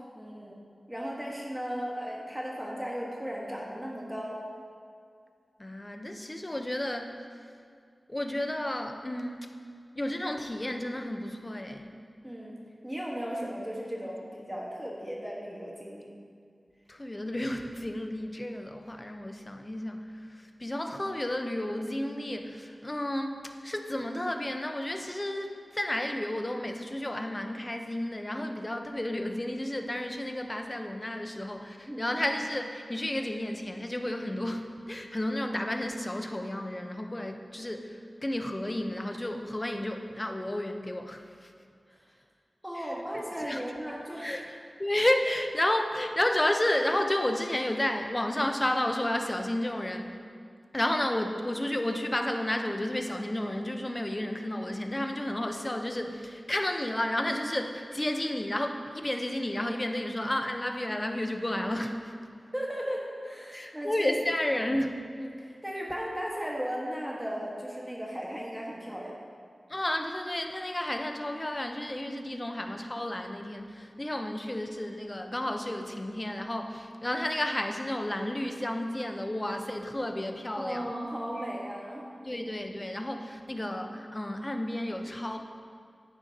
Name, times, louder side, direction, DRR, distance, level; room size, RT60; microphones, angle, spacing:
voice 1, 0.1-0.6 0.9-4.4 12.2-12.6 12.8-16.1 31.9-32.1 42.6-44.5 62.5-64.1 65.1-69.1 80.6-82.0 83.4-83.5, equal, 10° right, -3 dB, 1.4 m, -36 dB
voice 2, 5.6-7.2 8.1-9.5 9.9-11.9 16.9-41.5 42.7-43.6 44.2-44.4 44.8-50.2 50.7-62.1 63.5-65.0 69.7-80.9 82.2-85.4, left 1 dB, 30° left, 5 dB, 0.8 m, -32 dB
10.5 x 9.0 x 2.8 m, 2.3 s
cardioid pair, 45°, 0 cm